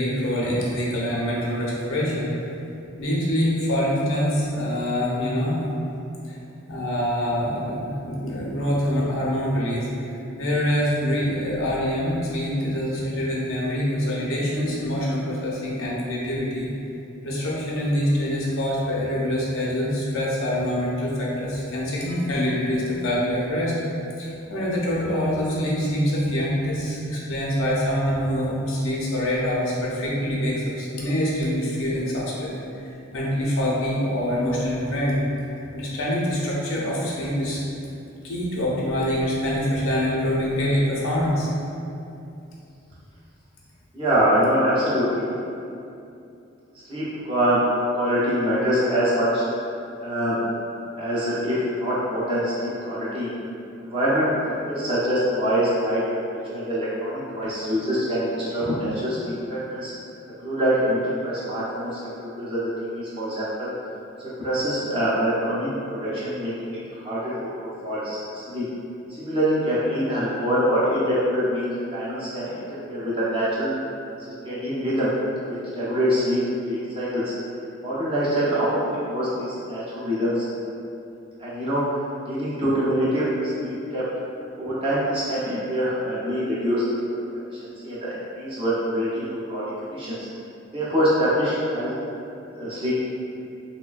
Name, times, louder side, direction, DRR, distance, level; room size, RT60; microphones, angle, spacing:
voice 1, 0.0-2.3 3.0-5.6 6.2-6.4 6.7-16.7 17.2-23.7 24.2-37.6 38.2-41.5, equal, 80° left, -5 dB, 0.6 m, -25 dB
voice 2, 43.9-45.3 46.9-47.6 47.9-49.4 50.0-50.4 51.0-53.3 53.8-56.0 56.3-59.9 60.4-63.7 64.4-67.5 67.8-68.7 69.1-73.8 74.4-75.1 75.5-77.3 77.8-80.5 81.4-81.8 82.2-84.0 84.6-87.2 87.8-89.2 89.5-90.2 90.7-91.9 92.5-92.9, equal, 25° right, -9 dB, 0.6 m, -24 dB
3.1 x 2.1 x 2.3 m, 2.7 s
head